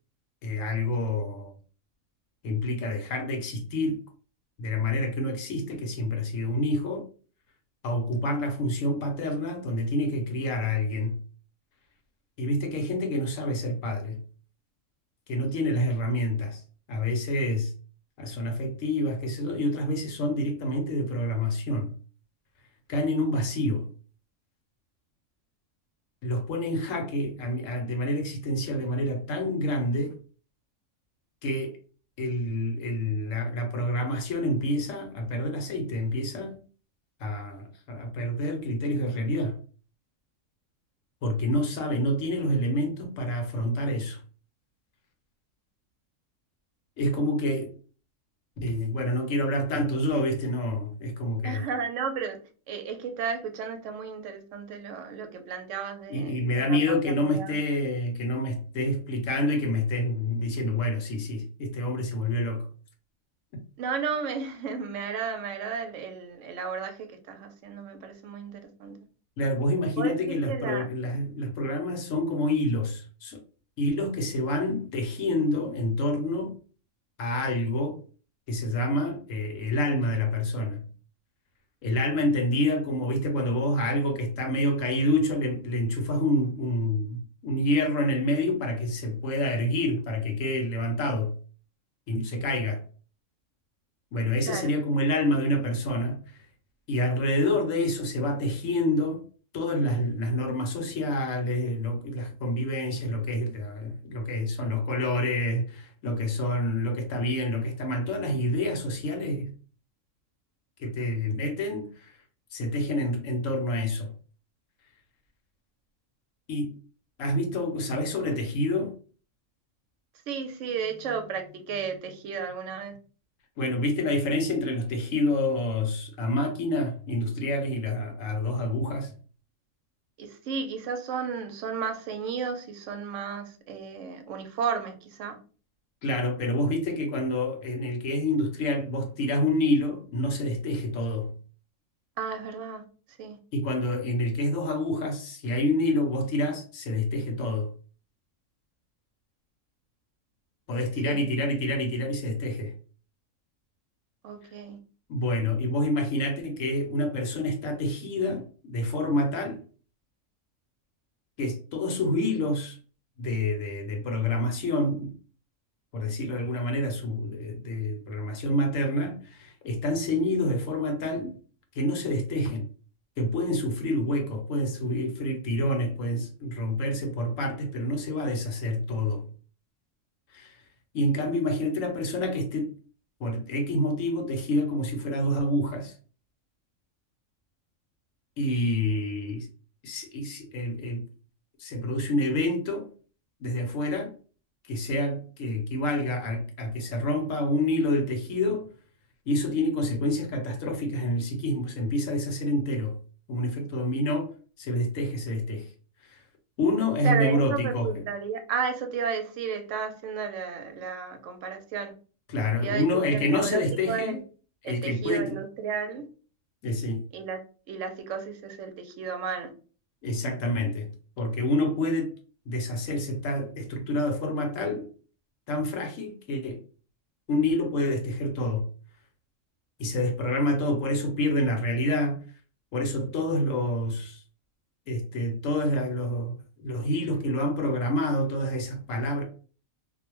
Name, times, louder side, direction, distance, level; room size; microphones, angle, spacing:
voice 1, 0.4-1.5 2.4-4.0 4.6-7.1 7.8-11.2 12.4-14.2 15.3-16.6 16.9-17.7 18.2-21.9 22.9-23.9 26.2-30.1 31.4-31.8 32.2-36.6 37.2-39.6 41.2-44.2 47.0-47.7 48.6-51.7 56.1-62.7 63.5-63.6 69.4-73.4 73.8-76.5 77.2-78.0 78.5-80.9 81.8-91.4 92.1-92.8 94.1-96.4 96.9-99.2 99.5-109.5 110.8-112.1 112.5-114.1 116.5-116.8 117.2-118.9 123.6-129.1 136.0-141.3 143.5-147.7 150.7-152.7 155.1-159.6 161.4-162.8 163.2-165.1 165.9-171.4 171.7-172.7 173.2-179.3 180.3-180.6 180.9-182.7 183.2-185.9 188.4-189.5 189.8-191.0 191.6-192.9 193.4-194.1 194.7-198.7 199.3-203.0 203.3-204.3 204.6-205.7 206.0-206.2 206.6-208.0 212.3-214.2 214.6-215.4 216.6-217.0 220.0-220.9 221.2-222.1 222.5-224.9 225.5-226.6 227.3-228.7 229.8-232.2 232.7-234.2 234.9-239.2, left 1 dB, 75° left, 1.1 m, -28 dB
voice 2, 51.4-52.4 52.7-57.6 63.8-69.0 70.0-70.9 94.4-94.7 120.3-123.0 130.2-135.4 142.2-142.8 143.2-143.4 151.0-151.2 154.2-154.8 207.0-211.9 212.6-214.2 214.6-216.1 217.1-217.4 217.7-219.5, right 6 dB, 75° right, 0.9 m, -33 dB
2.4 x 2.1 x 3.0 m
omnidirectional pair, 1.4 m